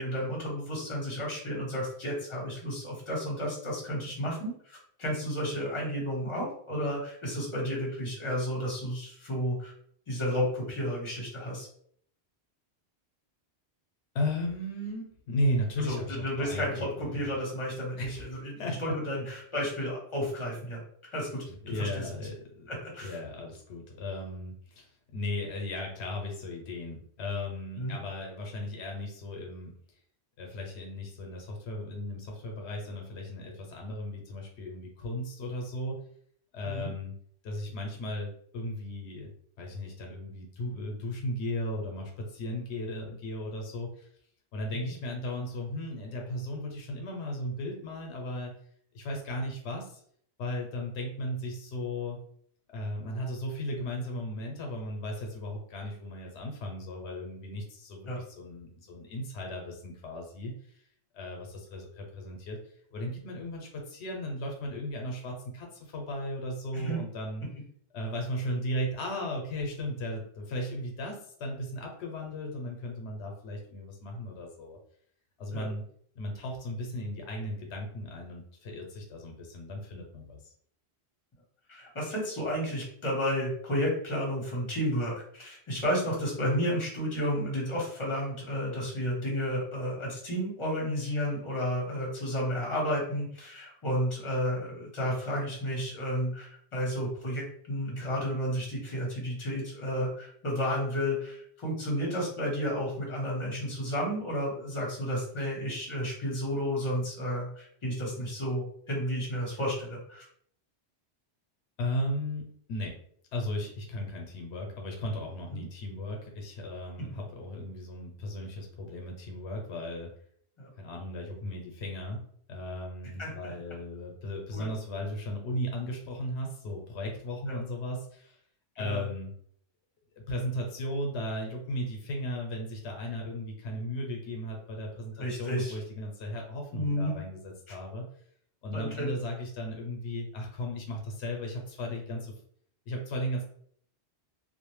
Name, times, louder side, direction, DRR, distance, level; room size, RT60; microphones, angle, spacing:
voice 1, 0.0-9.7 10.1-11.7 15.9-22.0 22.7-23.2 27.8-28.0 36.6-36.9 44.7-44.9 58.1-58.2 66.7-67.0 75.5-75.6 81.7-110.2 115.5-115.6 117.0-117.1 120.6-120.7 123.2-123.5 124.5-124.7 127.5-127.6 128.8-129.1 135.2-135.7 136.7-137.1 138.7-139.1, equal, 30° left, -3 dB, 0.9 m, -32 dB
voice 2, 14.1-17.3 18.0-18.9 21.5-22.7 23.0-29.7 30.4-36.1 36.5-37.1 37.4-39.3 39.6-44.1 44.5-48.5 48.9-50.0 50.4-52.2 52.7-60.8 61.1-62.6 62.9-67.4 67.9-74.8 75.4-75.8 76.2-80.5 111.8-113.0 113.3-120.1 120.8-122.2 122.5-128.4 128.8-129.3 130.3-138.1 138.6-142.3 142.9-143.4, left 1 dB, 80° left, 1 dB, 0.9 m, -36 dB
2.4 x 2.1 x 3.0 m, 0.63 s
omnidirectional pair, 1.1 m